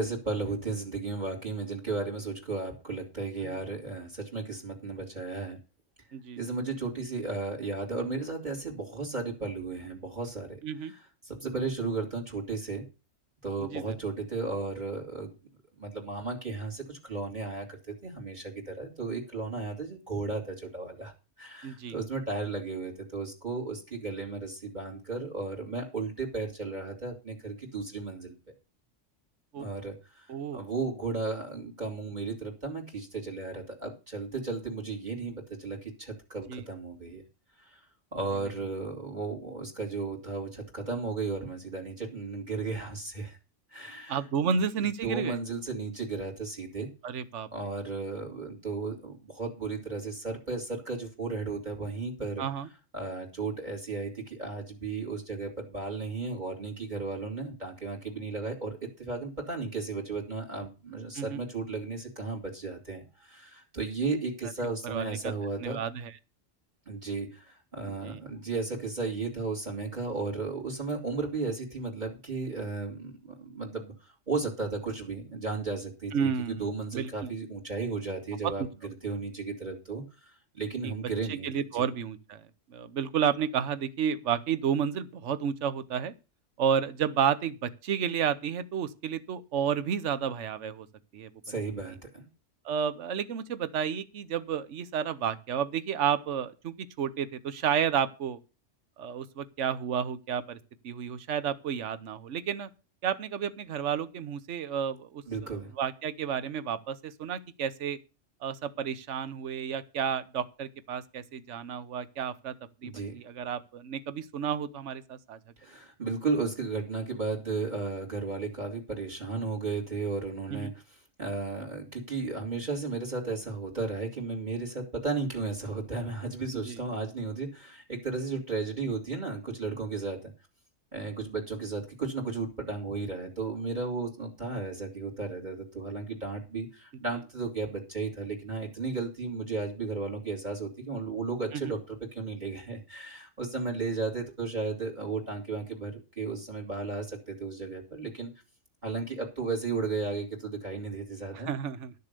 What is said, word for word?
ऐसे पल होते हैं ज़िंदगी में वाक़ई में जिनके बारे में सोच के आपको लगता है कि यार अ, सच में किस्मत ने बचाया है। जी, जैसे जी। मुझे छोटी-सी अ, याद है और मेरे साथ ऐसे बहुत सारे पल हुए हैं, बहुत सारे। हुँ, हुँ। सबसे पहले शुरू करता हूँ छोटे से, तो जी, बहुत ज़रूर। छोटे थे और अ, मतलब मामा के यहाँ से कुछ खिलौने आया करते थे हमेशा की तरह। तो एक खिलौना आया था जो घोड़ा था छोटा वाला, जी। तो उसमें टायर लगे हुए थे, तो उसको उसके गले में रस्सी बाँध कर और मैं उल्टे पैर चल रहा था अपने घर की दूसरी मंज़िल पे। ओह! और ओह! वो घोड़ा का मुँह मेरी तरफ था, मैं खींचते चले आ रहा था। अब चलते-चलते मुझे ये नहीं पता चला कि छत कब जी। खत्म हो गई है और अरे! वो उसका जो था वो छत खत्म हो गई और मैं सीधा नीचे उम, गिर गया उससे। आप दो मंज़िल से नीचे गिर दो गए? मंजिल से नीचे गिरा था सीधे अरे बाप रे! और तो बहुत बुरी तरह से सर पे सर का जो फ़ोरहेड होता है वहीं पर हाँ, हाँ। अ, चोट ऐसी आई थी कि आज भी उस जगह पर बाल नहीं है, गौर नहीं की घरवालों ने, टाँके-वाँके भी नहीं लगाए और इत्तेफ़ाकन पता नहीं कैसे बचे वरना अ, हुँ, सर में हुँ। चोट लगने से कहाँ बच जाते हैं। तो ये एक किस्सा अरे! उस ऊपर समय वाले ऐसा का हुआ था। धन्यवाद है। जी। अ, जी। जी, ऐसा किस्सा ये था उस समय का और उस समय उम्र भी ऐसी थी मतलब कि अ, म मतलब हो सकता था कुछ भी, जान जा सकती थी क्योंकि दो हुँ, मंजिल बिल्कुल, काफ़ी ऊँचाई हो जाती है जब बहुत आप ऊँचा गिरते हो नीचे की तरफ तो, लेकिन एक हम गिरे बच्चे के नहीं लिए थे। तो और जी। भी ऊँचा है। अ, बिल्कुल आपने कहा देखिए वाक़ई दो मंज़िल बहुत ऊँचा होता है और जब बात एक बच्चे के लिए आती है तो उसके लिए तो और भी ज़्यादा भयावह हो सकती है वो सही परिस्थिति। बात है। अ, ब लेकिन मुझे बताइए कि जब ये सारा वाक़या अब देखिए आप चूँकि छोटे थे तो शायद आपको अ, उस वक़्त क्या हुआ हो, क्या परिस्थिति हुई हो, शायद आपको याद ना हो। लेकिन क्या आपने कभी अपने घरवालों के मुँह से अ, उस बिल्कुल। वाक़या के बारे में वापस से सुना कि कैसे अ, सब परेशान हुए या क्या डॉक्टर के पास कैसे जाना हुआ, क्या अफ़रा-तफ़री जी। मची? अगर आपने कभी सुना हो तो हमारे साथ साझा करिए। बिल्कुल, उसकी घटना के बाद अ, घरवाले काफ़ी परेशान हो गए थे और हुँ, उन्होंने अ, हुँ। क्योंकि हमेशा से मेरे साथ ऐसा होता रहा है कि मैं मेरे साथ पता नहीं क्यों ऐसा होता है, मैं आज भी सोचता जी। हूँ, आज नहीं होती। एक तरह से जो ट्रेजेडी होती है ना कुछ लड़कों के साथ अ, कुछ बच्चों के साथ कि कुछ ना कुछ ऊट-पटांग हो ही रहा है, तो मेरा वो था ऐसा कि होता रहता था। तो हालाँकि डाँट भी जी। डाँटते तो क्या बच्चा ही था, लेकिन हाँ, इतनी गलती मुझे आज भी घरवालों की एहसास होती है कि उन वो लोग हुँ, अच्छे हुँ। डॉक्टर पे क्यों नहीं ले गए। उस समय ले जाते तो शायद वो टाँके-वाँके भर के उस समय बाल आ सकते थे उस जगह पर, लेकिन हालाँकि अब तो वैसे ही उड़ गए आगे के तो दिखाई नहीं देते ज़्यादा।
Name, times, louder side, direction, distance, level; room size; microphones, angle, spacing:
voice 1, 0.0-5.6 6.3-12.8 13.4-15.3 15.8-28.3 29.5-37.2 37.6-37.8 38.1-43.4 43.7-44.5 44.8-46.9 47.5-52.4 52.9-65.8 66.9-81.8 91.4-92.2 105.3-105.7 112.8-113.2 115.6-120.8 121.2-130.3 130.9-148.3 148.8-151.5, right 4 dB, 35° right, 3.0 m, -34 dB
voice 2, 10.6-10.9 13.6-13.8 21.6-22.0 29.5-29.6 30.3-30.7 36.5-36.6 44.1-45.4 47.0-47.5 52.4-52.7 61.1-61.4 64.8-65.3 65.6-66.1 68.0-68.2 76.1-77.3 78.4-78.7 80.8-80.9 81.3-82.4 82.7-86.1 86.6-90.9 91.1-91.3 92.6-98.4 99.0-100.6 100.8-102.7 103.0-108.0 108.4-112.5 112.8-115.4 120.5-120.7 126.6-126.8 141.5-141.7 151.3-151.9, right 8 dB, 70° right, 1.2 m, -31 dB
12.0 x 6.8 x 6.7 m
omnidirectional pair, 1.3 m